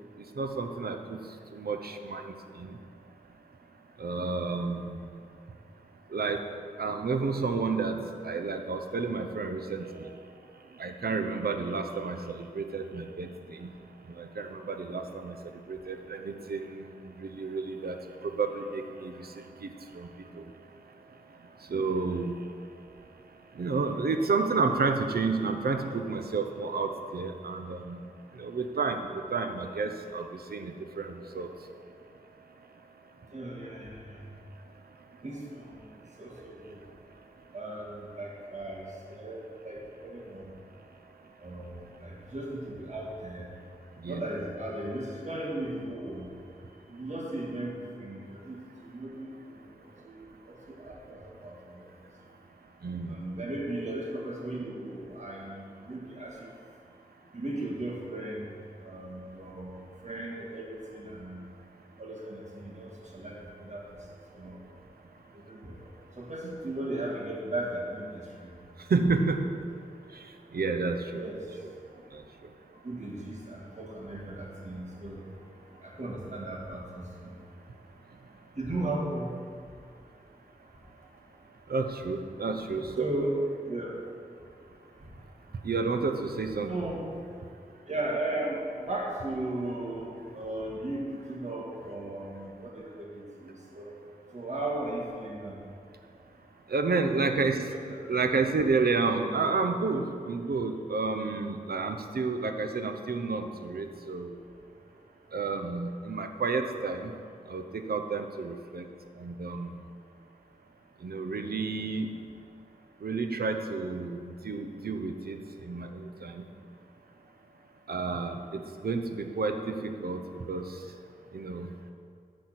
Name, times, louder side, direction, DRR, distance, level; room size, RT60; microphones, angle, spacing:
voice 1, 0.4-1.2 1.5-2.7 4.0-5.0 6.1-6.4 6.8-10.1 10.8-13.7 14.1-15.4 15.7-18.0 18.2-20.5 21.7-22.4 23.6-28.0 28.4-31.5 44.0-44.2 52.8-53.1 68.9-69.5 70.5-71.2 72.1-72.2 81.7-83.0 85.6-86.7 96.7-97.6 98.1-104.4 105.3-107.1 107.5-108.9 109.2-109.7 111.0-112.2 113.0-116.4 117.9-120.7 121.3-121.7, right 4 dB, 90° right, 6 dB, 0.7 m, -31 dB
voice 2, 33.3-34.2 35.2-35.4 35.6-35.7 36.2-36.8 37.5-40.5 41.4-43.5 44.1-46.3 46.9-48.6 48.9-49.6 50.0-51.9 53.1-56.5 57.3-58.5 58.8-59.8 60.0-61.4 62.0-64.0 64.3-64.6 65.5-65.8 66.2-68.5 71.1-71.4 72.8-75.2 75.8-77.3 78.5-79.3 82.7-83.4 83.7-83.9 86.7-87.1 87.9-93.9 94.3-95.6 97.4-98.1, right 1 dB, 50° right, -3 dB, 2.0 m, -36 dB
10.5 x 4.2 x 7.8 m, 2.3 s
wide cardioid pair, 90°, 15 cm